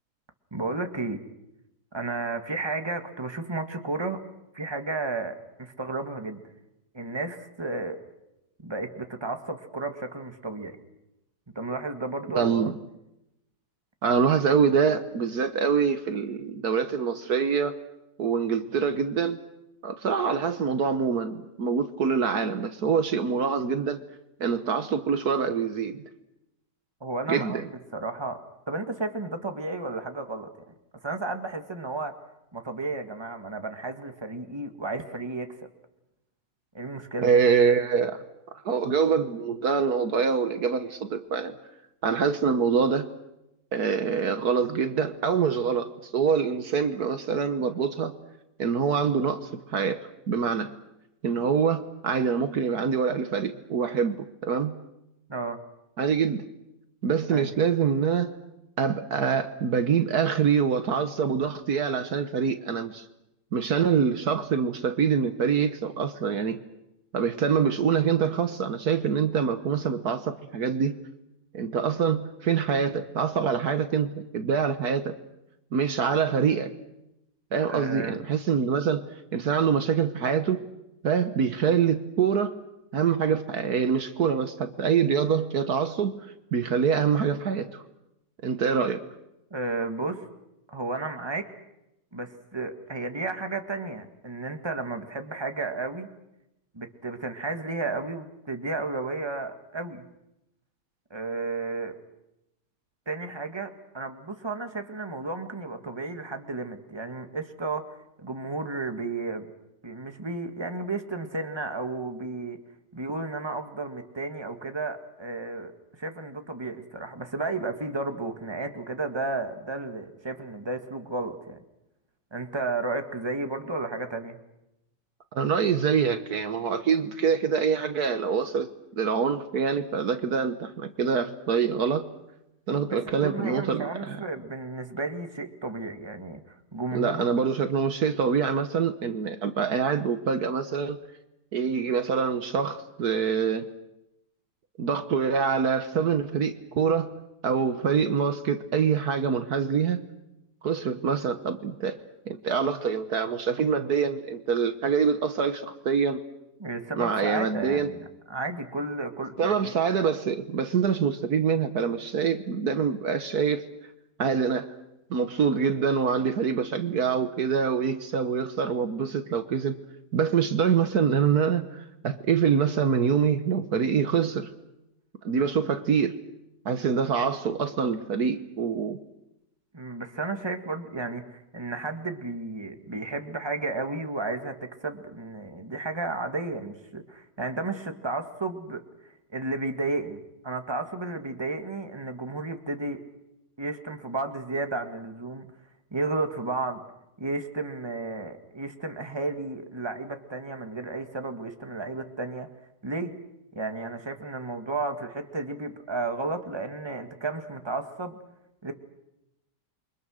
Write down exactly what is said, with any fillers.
بقولك ايه؟ انا في حاجه كنت بشوف ماتش كوره، في حاجه مستغربها جدا. الناس آه، بقت بتتعصب في الكوره بشكل مش طبيعي. انت ملاحظ ده ده برضو؟ ال- أنا ملاحظ أوي ده بالذات أوي في الدوريات المصرية وإنجلترا جدا. بصراحة على حسب الموضوع عموما موجود في كل العالم، بس هو شيء ملاحظ جدا إن التعصب كل شوية بقى بيزيد هو انا معاك جدا. الصراحه. طب انت شايف ان ده طبيعي ولا حاجه غلط؟ يعني اصل انا ساعات بحس ان هو ما طبيعي يا جماعه، ما انا بنحاز لفريقي وعايز فريقي يكسب. ايه المشكله؟ آه، هو جاوبك بمنتهى الموضوعية والإجابة الصادقة يعني. أنا حاسس إن الموضوع ده آه، غلط جدا او مش غلط، بس هو الانسان بيبقى مثلا مربوطها ان هو عنده نقص في حياته، بمعنى ان هو عادي انا ممكن يبقى عندي ورق لفريق وبحبه تمام، اه. عادي جدا، بس مش ايوه. لازم ان انا ابقى بجيب اخري واتعصب وضغطي يعلى عشان الفريق. انا مش مش انا الشخص المستفيد ان الفريق يكسب اصلا يعني. طب اهتم بشؤونك انت الخاصه. انا شايف ان انت لما تكون مثلا بتتعصب في الحاجات دي، انت اصلا فين حياتك؟ تعصب على حياتك، انت اتضايق على حياتك مش على فريقك. فاهم قصدي؟ يعني آه، بحس ان مثلا انسان عنده مشاكل في حياته، فاهم، بيخلي الكوره اهم حاجه في حياته. يعني مش الكوره بس، حتى اي رياضه فيها تعصب بيخليها اهم حاجه في حياته. انت ايه رايك؟ آه، بص، هو انا معاك، بس هي ليها حاجه تانية. ان انت لما بتحب حاجه قوي بت بتنحاز ليها قوي وبتديها أولوية قوي. أه... تاني حاجة، أنا بص، هو أنا شايف إن الموضوع ممكن يبقى طبيعي لحد ليميت، يعني قشطة. جمهور بي... بي مش بي يعني بيشتم سنة أو بي بيقول إن أنا أفضل من التاني أو كده. أه... شايف إن ده طبيعي الصراحة، بس بقى يبقى فيه ضرب وخناقات وكده، ده ده اللي شايف إن ده سلوك غلط يعني. أنت رأيك زيي برضو ولا حاجة تانية؟ انا رايي زيك يعني. ما هو اكيد كده كده اي حاجه لو وصلت للعنف يعني فده كده انت احنا كده في طريق غلط. انا كنت بس بتكلم في طول هي النقطه مش عنف ال- بالنسبة لي شيء طبيعي يعني. لا، انا جمهور. برضو شايف انه مش شيء طبيعي مثلا ان ابقى قاعد وفجاه مثلا يجي مثلا شخص آه، ضغطه يعلى بسبب ان فريق كوره او فريق باسكت اي حاجه منحاز ليها خسرت مثلا. طب انت انت ايه علاقتك؟ انت مستفيد ماديا؟ انت الحاجه دي بتاثر عليك شخصيا سبب مع يعني سعادة ماديا؟ يعني، عادي، كل كل سبب يعني. سعاده، بس بس انت مش مستفيد منها. فانا مش شايف دايما، مبقاش شايف عادي انا مبسوط جدا وعندي فريق بشجعه وكده ويكسب ويخسر واتبسط لو كسب، بس مش لدرجه مثلا ان انا إن أنا اتقفل مثلا من يومي لو فريقي خسر. دي بشوفها كتير. حاسس ان ده تعصب اصلا للفريق و... بس انا شايف برضه يعني ان حد بي بيحب حاجة قوي وعايزها تكسب، ان دي حاجة عادية، مش يعني ده مش التعصب اللي بيضايقني. انا التعصب اللي بيضايقني ان الجمهور يبتدي يشتم في بعض زيادة عن اللزوم، يغلط في بعض، يشتم آه، يشتم اهالي اللعيبة التانية من غير اي سبب، ويشتم اللعيبة التانية ليه؟ يعني انا شايف ان الموضوع في الحتة دي بيبقى غلط، لان انت كده مش متعصب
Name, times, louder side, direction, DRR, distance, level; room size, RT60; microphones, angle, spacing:
voice 1, 0.5-1.2 1.9-4.2 4.5-6.4 6.9-8.0 8.6-10.8 11.6-12.7 27.0-27.6 27.9-30.7 31.0-32.2 32.5-35.7 36.7-37.3 55.3-55.6 57.3-57.5 77.7-78.2 89.5-90.3 90.7-91.5 92.1-96.1 96.7-100.1 101.1-101.9 103.1-109.5 109.8-112.6 112.9-115.7 116.0-121.6 122.3-124.4 132.9-137.3 156.6-159.7 179.7-193.0 193.6-195.5 195.9-196.8 197.2-202.5 202.8-203.1 203.5-208.2 208.6-208.7, right 3 dB, 15° right, 6 dB, 1.9 m, -33 dB
voice 2, 12.3-12.8 14.0-17.8 18.2-19.4 19.8-24.0 24.4-26.0 27.3-27.6 37.2-38.2 38.6-41.5 42.0-43.1 43.7-48.1 48.6-50.0 50.3-50.7 51.2-54.8 56.0-56.5 57.0-58.4 58.8-63.0 63.5-66.6 67.1-71.0 71.5-75.2 75.7-76.7 77.5-79.0 79.3-80.7 81.0-82.6 82.9-87.8 88.4-89.0 125.3-128.7 129.0-132.1 132.7-134.2 136.9-141.0 141.5-143.7 144.8-147.1 147.4-150.0 150.6-152.0 152.3-156.2 157.0-157.9 159.4-163.6 164.2-164.7 165.1-169.8 170.1-174.5 175.2-176.1 176.6-179.0, right 6 dB, 65° right, 9 dB, 1.6 m, -25 dB
28.5 x 24.5 x 6.5 m, 0.88 s
omnidirectional pair, 1.8 m